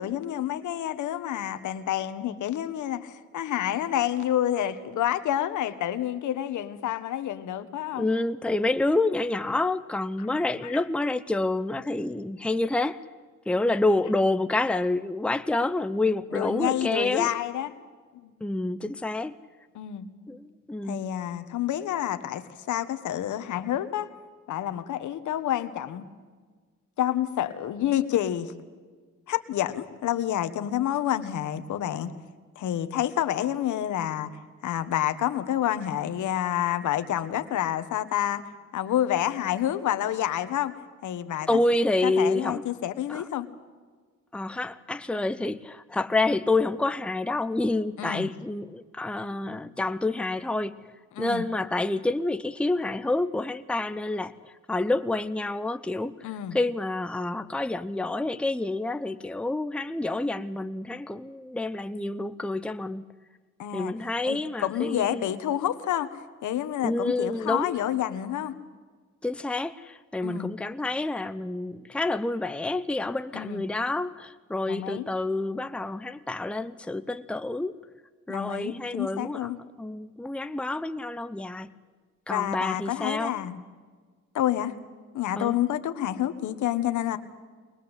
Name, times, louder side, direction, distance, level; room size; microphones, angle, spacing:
voice 1, 0.0-8.0 10.2-10.3 10.6-10.8 16.3-17.7 18.2-18.3 19.7-20.1 20.9-24.1 24.5-26.1 27.0-28.5 29.3-32.1 32.5-34.3 34.6-38.4 38.7-40.7 41.0-41.5 42.0-43.5 48.0-48.3 51.1-51.4 56.2-56.6 63.6-63.9 64.2-68.5 70.2-70.5 73.3-73.6 74.7-75.1 78.3-79.6 82.3-83.6 84.3-84.7 85.1-87.2, left 11 dB, 75° left, 1.5 m, -28 dB
voice 2, 8.0-13.0 13.5-17.3 18.4-19.3 20.3-21.0 41.5-42.6 43.1-43.2 44.3-50.8 51.2-56.2 56.5-63.0 63.7-65.3 66.8-67.8 69.2-77.8 78.3-79.5 79.8-81.7 82.3-83.3 85.4-85.5, left 2 dB, 5° left, 0.8 m, -28 dB
22.5 x 20.5 x 8.1 m
cardioid pair, 90°, 30 cm